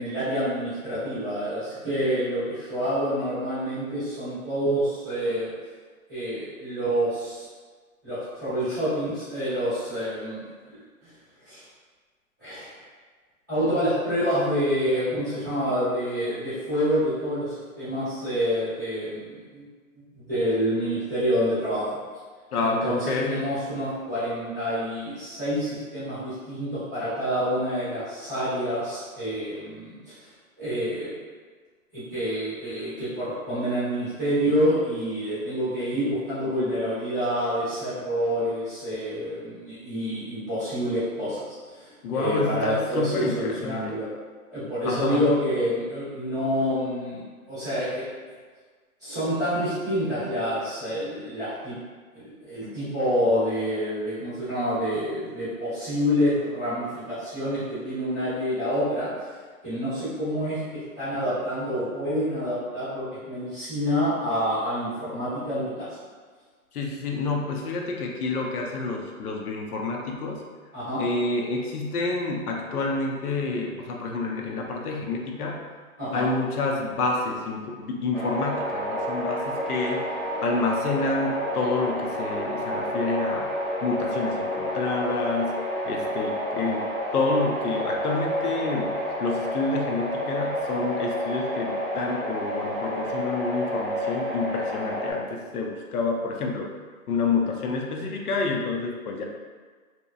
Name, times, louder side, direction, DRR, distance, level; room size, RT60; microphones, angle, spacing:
voice 1, 0.0-5.5 6.1-7.5 8.0-11.1 11.4-11.6 12.4-12.8 13.5-19.6 20.1-21.9 22.6-30.2 30.6-31.1 31.9-41.4 41.7-44.1 44.5-48.0 49.0-51.8 52.1-59.3 59.6-60.6 61.0-65.9 70.7-71.0 76.0-76.3, equal, 15° right, -16 dB, 0.6 m, -27 dB
voice 2, 22.5-23.5 42.0-44.0 44.8-45.5 66.7-70.4 71.0-75.6 76.1-80.0 80.4-83.5 83.8-85.5 85.8-86.9 87.1-88.9 89.2-96.7 97.1-99.2, left 3 dB, 85° left, 0 dB, 0.6 m, -28 dB
sound 1, 78.1-95.1, equal, 20° left, 0.8 m, -29 dB
2.8 x 2.1 x 2.3 m, 1.5 s
hypercardioid pair, 170°, 44 cm